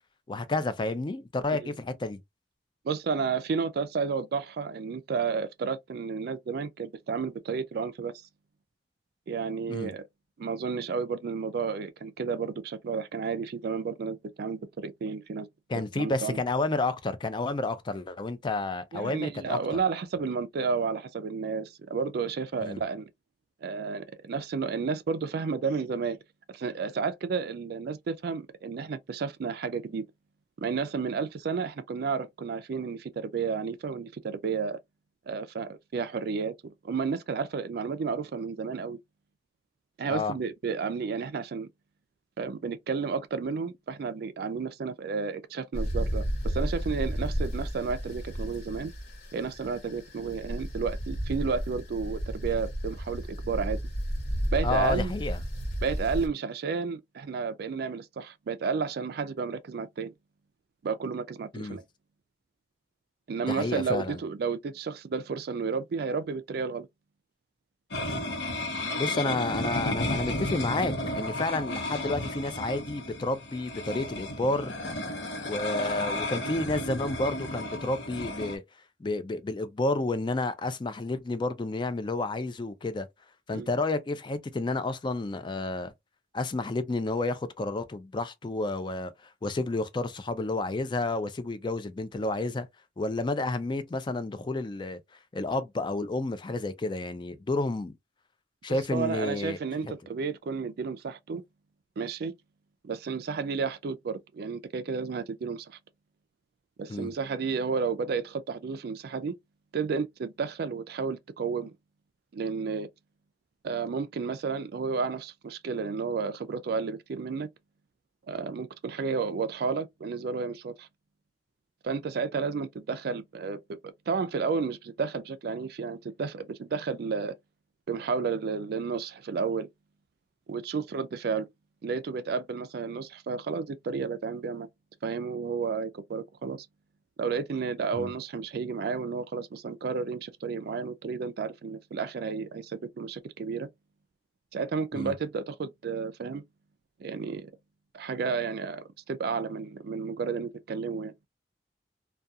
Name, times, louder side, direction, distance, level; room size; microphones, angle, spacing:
voice 1, 0.3-2.2 9.7-9.9 15.7-19.8 22.6-22.8 40.1-40.3 54.6-55.4 61.5-61.8 63.5-64.2 69.0-74.7 75.4-78.6 79.0-83.1 83.5-85.9 86.3-89.1 89.4-92.7 93.0-95.0 95.3-97.9 98.6-99.6 99.8-99.9 106.9-107.1 137.9-138.1 144.9-145.1, left 2 dB, 25° left, 0.4 m, -30 dB
voice 2, 2.8-8.1 9.3-10.0 10.4-15.5 15.7-16.4 18.9-23.1 23.6-26.2 26.5-30.0 30.6-34.8 35.3-39.0 40.0-41.7 42.4-48.9 49.3-53.8 54.5-55.2 55.8-60.1 60.8-61.8 63.3-66.9 69.3-69.4 83.5-83.7 98.9-101.4 102.0-102.3 102.8-105.8 106.8-109.3 109.7-111.7 112.3-112.9 113.6-117.5 118.3-120.9 121.8-127.3 127.9-129.7 130.5-131.5 131.8-134.7 135.0-136.7 137.2-143.7 144.5-146.4 147.0-147.5 147.9-151.1, right 5 dB, 60° right, 0.4 m, -32 dB
sound 1, 45.7-56.3, equal, 65° left, 1.1 m, -32 dB
sound 2, 67.9-78.6, left 1 dB, 80° left, 0.8 m, -33 dB
2.3 x 2.3 x 2.7 m
head